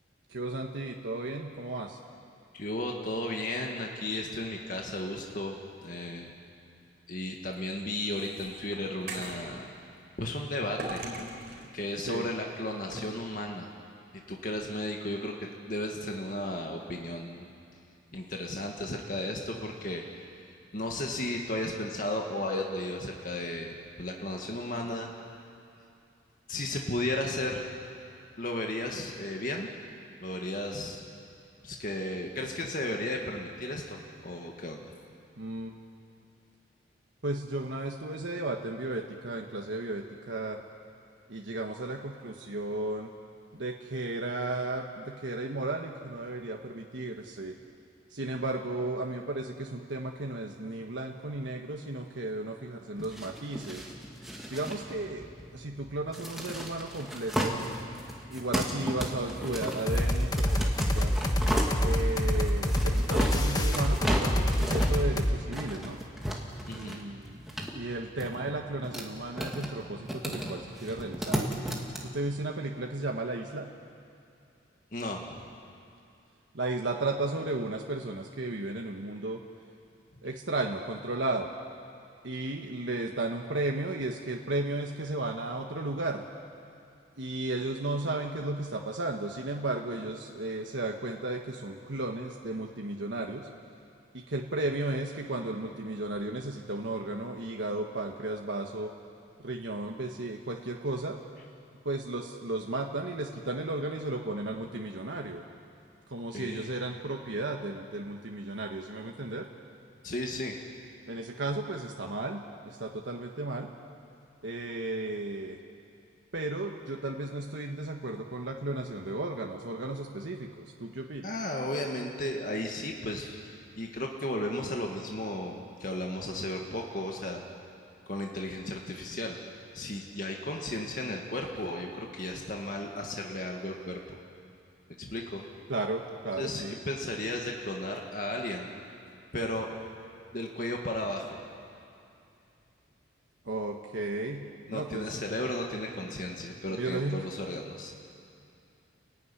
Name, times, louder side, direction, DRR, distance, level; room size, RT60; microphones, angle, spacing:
voice 1, 0.3-2.0 12.1-12.3 35.4-35.8 37.2-40.6 41.3-43.1 43.5-47.6 48.1-53.9 54.5-55.3 55.5-57.6 58.3-61.1 61.8-66.0 66.7-67.4 67.7-71.5 72.0-73.7 76.5-79.4 80.2-81.5 82.2-86.2 87.2-93.5 94.1-98.9 99.4-101.2 101.8-105.4 106.1-109.5 111.1-113.7 114.4-115.6 116.3-121.3 135.7-136.8 143.4-145.0 146.7-147.2, right 2 dB, 85° right, 1 dB, 1.3 m, -34 dB
voice 2, 2.5-5.6 5.8-6.3 7.1-9.7 10.2-11.0 11.7-13.7 14.3-17.5 18.1-20.5 20.7-25.1 26.5-27.6 28.4-29.7 30.2-31.0 31.6-34.9 66.7-67.0 74.9-75.4 106.3-106.7 110.0-110.5 121.2-127.4 128.1-129.4 129.7-134.2 135.0-135.4 136.4-138.7 139.3-139.7 140.3-141.4 144.7-148.0, left 1 dB, 45° left, 1 dB, 1.9 m, -34 dB
sound 1, 7.5-9.5 10.8-11.7 12.9-13.2, right 2 dB, 55° right, 4.3 m, -40 dB
digging through box, 52.9-72.0, equal, ahead, 2.2 m, -35 dB
sound 2, 59.9-65.4, equal, 20° left, 1.2 m, -26 dB
29.5 x 16.0 x 9.9 m, 2.6 s
head